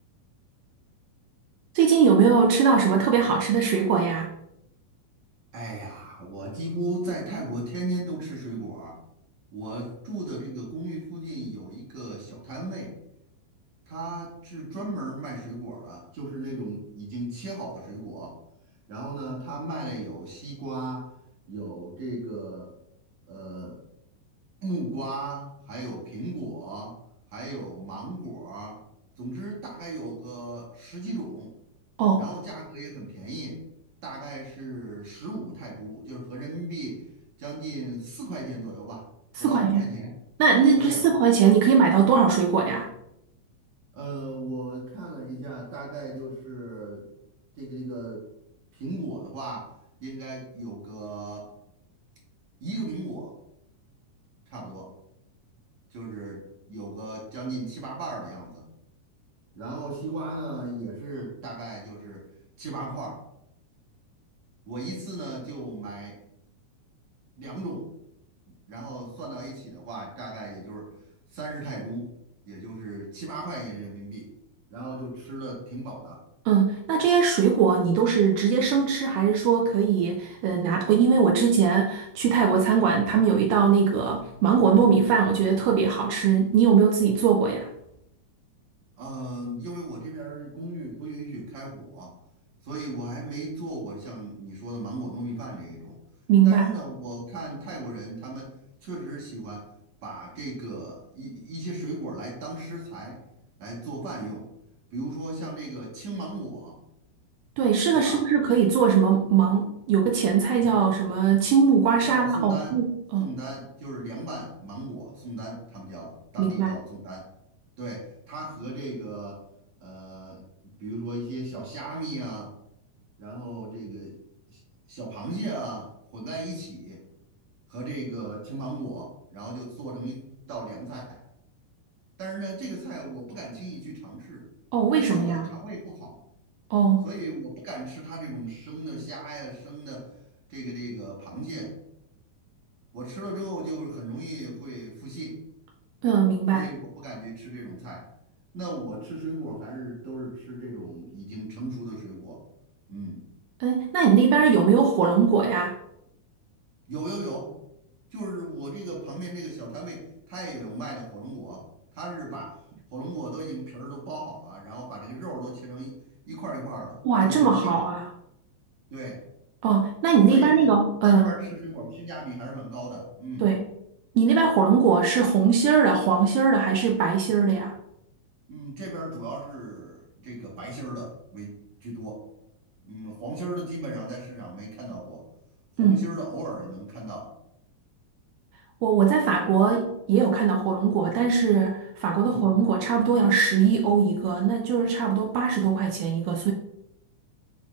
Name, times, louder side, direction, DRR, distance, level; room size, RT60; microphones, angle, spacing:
voice 1, 1.8-4.3 32.0-32.2 39.4-39.9 40.4-42.9 76.5-87.7 96.3-96.7 107.6-113.3 116.4-116.7 134.7-135.5 136.7-137.1 146.0-146.7 153.6-155.7 167.1-168.1 169.6-171.3 173.4-173.7 174.2-177.7 185.8-186.1 188.8-196.5, right 6 dB, 80° right, 1 dB, 2.0 m, -21 dB
voice 2, 5.5-9.0 9.5-13.0 13.9-18.4 18.9-21.1 21.5-22.7 23.3-23.8 24.6-27.0 27.3-28.8 29.2-31.5 32.2-33.7 34.0-37.1 37.4-39.1 39.4-40.1 40.8-41.0 43.9-47.1 47.6-48.3 48.7-49.7 50.0-51.5 52.6-53.3 54.5-54.9 55.9-58.7 59.6-62.3 62.6-63.2 64.7-66.2 67.4-67.9 68.5-70.9 71.3-72.1 72.5-74.3 74.7-76.2 89.0-92.2 92.6-96.0 96.4-98.5 98.8-99.7 100.0-103.2 103.6-104.5 104.9-106.8 107.9-108.2 112.0-112.8 113.2-117.2 117.8-119.4 119.8-122.5 123.2-124.2 124.5-124.6 124.9-127.0 127.7-130.2 130.5-131.2 132.2-134.5 135.0-136.2 137.0-140.1 140.5-141.8 142.9-145.4 146.5-148.1 148.5-152.4 152.9-153.3 156.9-157.6 158.1-161.7 161.9-162.6 162.9-167.8 168.9-169.2 170.3-170.7 171.0-173.5 178.5-181.6 181.8-182.2 182.8-185.2 185.8-187.3 192.2-192.5, right 2 dB, 65° right, -4 dB, 2.2 m, -36 dB
8.0 x 2.7 x 2.3 m, 0.78 s
omnidirectional pair, 3.8 m